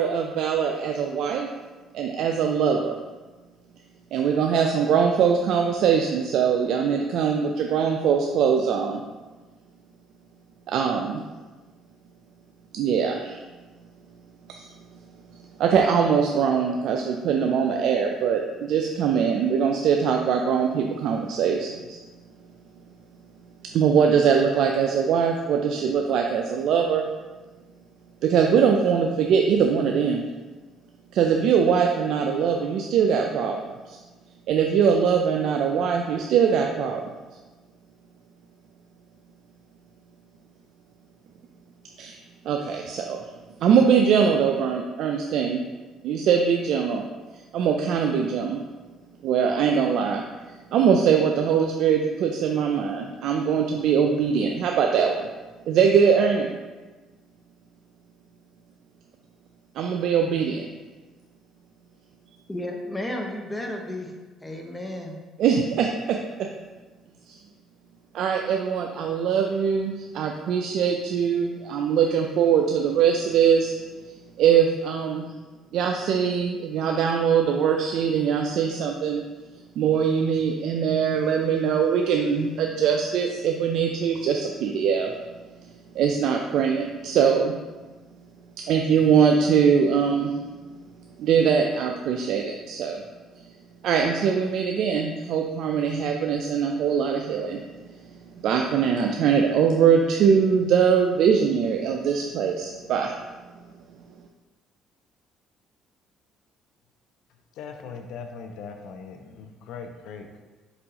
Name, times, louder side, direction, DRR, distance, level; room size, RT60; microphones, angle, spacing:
voice 1, 0.0-1.5 1.9-3.0 4.1-9.0 10.7-11.2 12.7-13.4 14.5-14.7 15.6-22.0 23.7-27.1 28.2-30.2 31.1-33.6 33.9-34.0 34.5-37.0 42.0-42.2 42.5-43.2 43.6-45.6 46.0-47.1 47.5-48.6 49.2-50.2 50.7-55.3 55.7-56.5 59.8-60.6 65.4-66.5 67.3-67.4 68.1-73.7 74.4-75.3 75.7-79.2 79.8-85.1 85.9-87.5 88.7-90.4 91.2-93.0 93.8-97.7 98.4-103.1, right 7 dB, 70° right, 2 dB, 0.3 m, -22 dB
voice 2, 62.5-64.1 64.4-65.2, left 1 dB, 15° left, 1 dB, 0.8 m, -32 dB
voice 3, 107.6-110.4, left 5 dB, 75° left, 5 dB, 0.4 m, -39 dB
4.5 x 3.9 x 2.8 m, 1.3 s
supercardioid pair, 85°, 0 cm